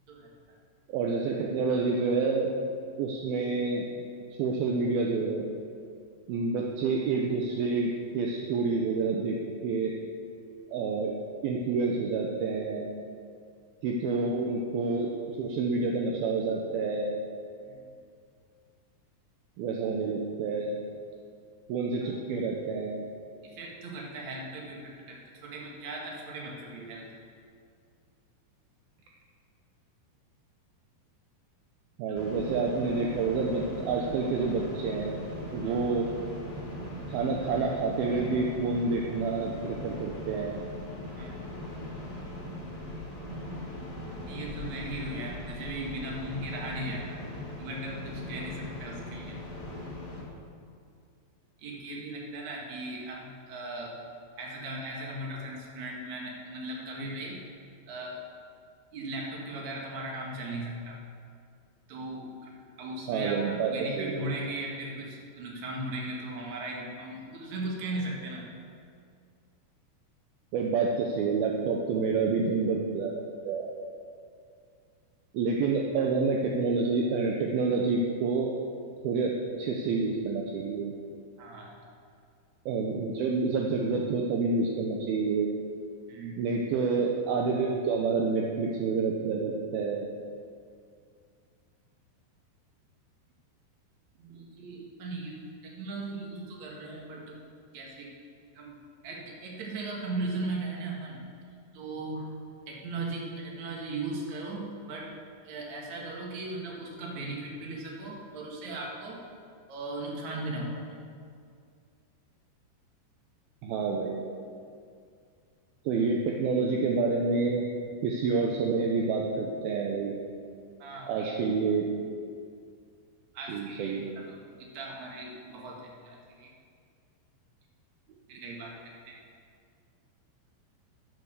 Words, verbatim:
और जैसे टेक्नोलॉजी जो है उसमें सोशल मीडिया जो है, बच्चे एक दूसरे के स्टोरीज वगैरह देख के इन्फ्लुएंस हो जाते हैं कि तो उनको सोशल मीडिया का नशा हो जाता है, वैसा होने लगता है, फोन से चिपके रहते हैं। इफेक्ट तो करता है, हेल्थ पे भी इफेक्ट करता है, छोटे बच्चे, ज्यादातर छोटे बच्चों की हेल्थ। हाँ जी, जैसे आपने देखा होगा बच- आजकल के जो बच्चे हैं वो खाना खाना खाते हुए भी फोन देखना प्रेफर करते हैं। ये तो देख ही रही है, मुझे भी बिना फोन के रहा नहीं जाता, बट अब कुछ कह नहीं सकते उसके लिए। एक ये भी लगता है ना कि अब as a as a computer science student मैंने मतलब कभी भी अ, इस लैपटॉप के बगैर तुम्हारा काम चल नहीं सकता। तो अब उसमें हाँ अब भाई, बात तो सही बेनिफिट है। ढूंढेंगे या फिर कुछ नुकसान ढूंढेंगे तो हमारा ही, हम उसमें कुछ कह नहीं सकते ना। भाई बात तो सही है, लैपटॉप तो मेरा भी दिन भर खुला रहता है। लेकिन अब हमें टेक्नोलॉजी टेक्नोलॉजी को थोड़े अच्छे से यूज करना चाहिए। हाँ। अ, जब जब जरूरत हो तभी यूज करना चाहिए, हम्म। नहीं तो आधे दिन तो हमारा नेटफ्लिक्स वगैरह खुला रहता है। ये अपन टेक्नोलॉजी यूज तो कर रहे हैं बट कैसे, अब एक, एक तरह से अगर कंक्लूजन में कहें ना अपन, तो टेक्नोलॉजी टेक्नोलॉजी यूज करो, बट ऐसा करो कि मतलब उसका बेनिफिट भी ले सको और उससे आपको अ, नुकसान भी ना पहुंचे। हाँ भाई, तो ये टेक्नोलॉजी के बारे में किसी और समय भी बात करते हैं भाई। हाँ आज के भाई, लिए आज के लिए सही है। इतना तो, इतना हमारे बहुत है आज के लिए। फिर कहीं बात करते हैं।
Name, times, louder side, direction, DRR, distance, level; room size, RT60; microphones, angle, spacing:
voice 1, 0.9-2.5 3.0-3.9 4.4-5.5 6.3-9.9 10.7-11.2 11.4-12.9 13.8-15.1 15.4-17.2 19.6-20.8 21.7-23.0 32.0-35.2 35.5-36.1 37.1-40.6 63.1-64.2 70.5-73.7 75.3-78.6 79.0-79.3 79.6-80.9 82.7-85.5 86.4-90.1 113.6-114.2 115.9-117.7 118.0-120.2 121.1-121.9 123.5-124.2, right 4 dB, 80° right, 0 dB, 2.2 m, -28 dB
voice 2, 23.4-27.1 32.1-32.2 35.6-35.9 41.2-41.3 44.3-47.2 47.6-49.5 51.6-53.9 54.4-57.5 57.9-58.2 58.9-61.0 61.9-62.5 62.8-68.5 81.4-81.7 86.1-86.4 94.2-97.4 97.7-98.1 98.5-98.7 99.0-101.2 101.7-102.3 102.7-105.1 105.4-109.2 109.7-111.0 120.8-121.3 123.3-126.5 128.3-129.2, right 2 dB, 50° right, -1 dB, 2.4 m, -38 dB
sound 1, 32.2-50.2, left 1 dB, 25° left, 0.7 m, -40 dB
11.5 x 8.2 x 6.7 m, 2.3 s
omnidirectional pair, 5.2 m